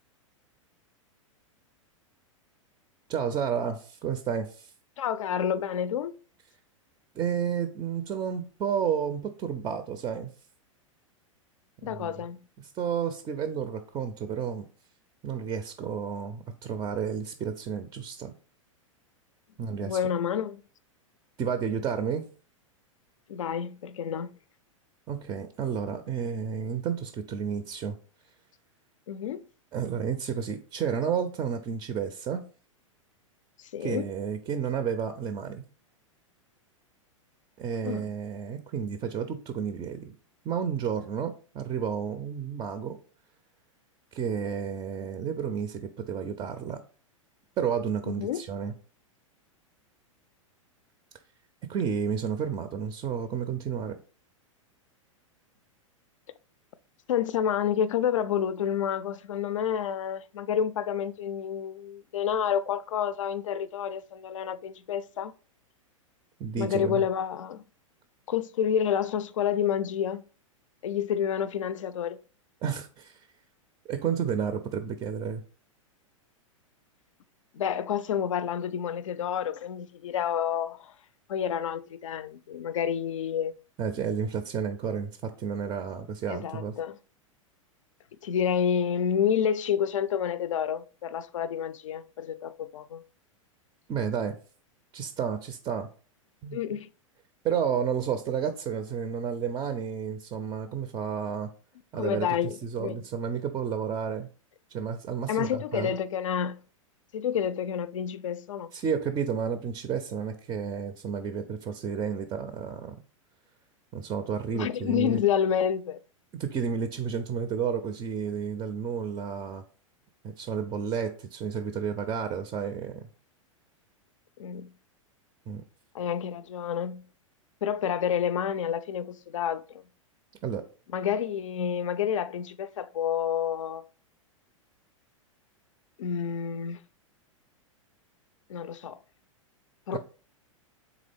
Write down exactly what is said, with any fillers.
Ciao Sara, come stai? Ciao Carlo, bene tu? Eh, mh, sono un po', un po' turbato, sai? Da Mm, cosa? Sto scrivendo un racconto, però non riesco a trovare l'ispirazione giusta. Non Vuoi riesco. una mano? Ti va di aiutarmi? Dai, perché no? Ok, allora, eh, intanto ho scritto l'inizio. Mhm. Allora, inizio così. C'era una volta una principessa Sì. che, che non aveva le mani Mm. e quindi faceva tutto con i piedi. Ma un giorno arrivò un mago che le promise che poteva aiutarla, però ad una Mhm. condizione. E qui mi sono fermato, non so come continuare. Senza mani, che cosa avrà voluto il mago? Secondo me magari un pagamento in denaro o qualcosa o in territorio, essendo lei una principessa? Dici, Magari non- voleva costruire la sua scuola di magia e gli servivano finanziatori. E quanto denaro potrebbe chiedere? Beh, qua stiamo parlando di monete d'oro, quindi ti dirò, poi erano altri tempi, magari. Eh, cioè, l'inflazione ancora, infatti, non era così alta, forse. Esatto. Ti direi millecinquecento monete d'oro per la scuola di magia, forse è troppo poco. Beh, dai, ci sta, ci sta. Mm. Però non lo so, sta ragazza che se non ha le mani, insomma, come fa ad Come avere tutti dai? questi soldi? Mi- Insomma, mica può lavorare. Cioè, ma- al Eh, ma massimo sei tu che hai campana. detto che è una. Sei tu che hai detto che è una principessa o no? Sì, ho capito, ma la principessa non è che, insomma, vive per forza di rendita. eh, Non so, tu arrivi Ma e chiedi, mille- tendenzialmente. tu chiedi millecinquecento monete d'oro così dal nulla, e ci sono le bollette, ci sono i servitori da pagare, lo sai. eh, Mm, mm. Hai anche ragione. Però per avere le mani alla fine costa d'altro. Allora, Magari, magari la principessa può. mm, Non lo so. ma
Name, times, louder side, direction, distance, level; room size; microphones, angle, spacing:
voice 1, 3.1-4.7 7.1-10.3 11.8-12.1 12.6-14.7 15.2-18.3 19.6-20.0 21.4-22.3 25.1-28.0 29.7-32.4 33.8-35.6 37.6-40.1 40.5-43.0 44.1-46.8 47.6-48.7 51.7-54.0 66.4-67.0 72.6-73.2 73.9-75.4 83.8-86.7 93.9-94.4 94.9-95.9 96.4-96.6 97.4-101.5 101.9-104.3 104.7-105.9 108.7-112.9 113.9-115.2 116.4-119.6 120.2-123.1 125.5-125.6 130.4-130.7 139.9-140.0, right 7 dB, 20° right, 0.4 m, -31 dB
voice 2, 5.0-6.1 11.8-12.4 19.8-20.6 23.3-24.3 29.1-29.4 33.6-34.1 37.8-38.1 48.1-48.4 57.1-65.3 66.6-67.6 68.3-70.2 70.8-72.2 77.5-80.9 81.3-83.5 86.3-87.0 88.2-93.0 96.5-96.9 101.9-103.0 105.3-106.6 107.1-108.7 114.5-116.0 124.4-124.7 125.9-127.0 127.6-129.6 130.9-133.8 136.0-136.8 138.5-139.0 139.9-140.0, left 8 dB, 70° left, 0.4 m, -29 dB
3.7 x 3.4 x 3.4 m
figure-of-eight pair, 100°, 17 cm